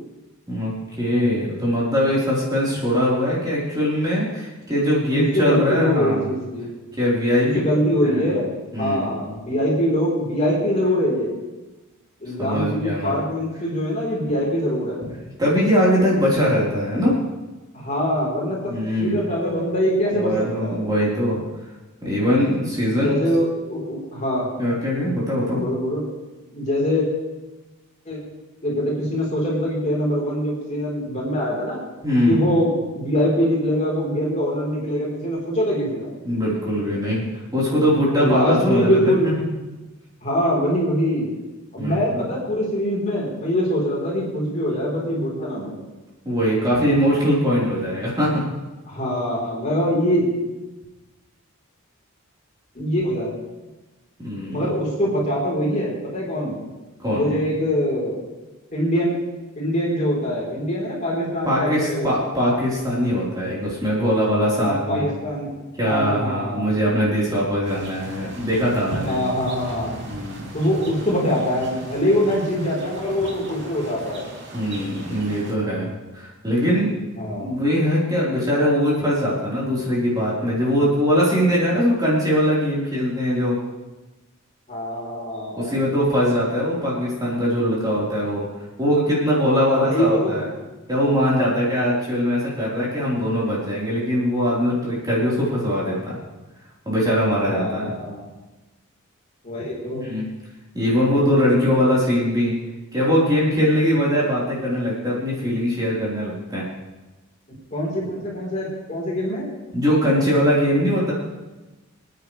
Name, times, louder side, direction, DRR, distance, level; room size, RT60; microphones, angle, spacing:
voice 1, 1.0-6.4 7.0-7.7 8.0-8.3 8.7-9.1 12.4-13.1 15.4-17.1 18.7-19.2 20.1-21.4 22.0-23.1 24.6-25.6 32.0-32.4 36.2-37.2 37.5-39.4 41.8-42.2 46.2-48.4 54.2-54.7 57.0-57.3 61.4-65.1 65.8-69.2 70.0-70.5 74.5-77.0 77.4-83.6 85.6-88.5 88.8-90.5 90.9-96.2 96.8-98.0 99.9-100.2 100.7-102.6 102.9-106.6 109.7-111.1, equal, 20° right, -7 dB, 4.1 m, -21 dB
voice 2, 5.1-6.7 7.4-8.5 8.8-11.3 12.2-15.0 17.7-20.4 20.6-20.8 22.9-24.5 25.5-26.0 26.5-27.1 28.1-28.2 28.6-31.8 32.2-36.1 37.9-39.4 40.2-41.3 41.7-45.8 48.9-50.3 52.7-53.3 54.5-56.6 57.1-58.2 58.7-59.2 59.6-62.1 64.6-65.6 65.8-66.7 69.0-70.0 70.5-74.3 77.2-77.5 84.7-85.7 89.7-90.5 97.5-98.3 99.4-100.1 107.7-109.5, equal, 35° left, -4 dB, 4.0 m, -23 dB
sound 1, 67.6-75.5, right 1 dB, 50° right, 3.0 m, -38 dB
27.0 x 9.7 x 3.3 m, 1.1 s
head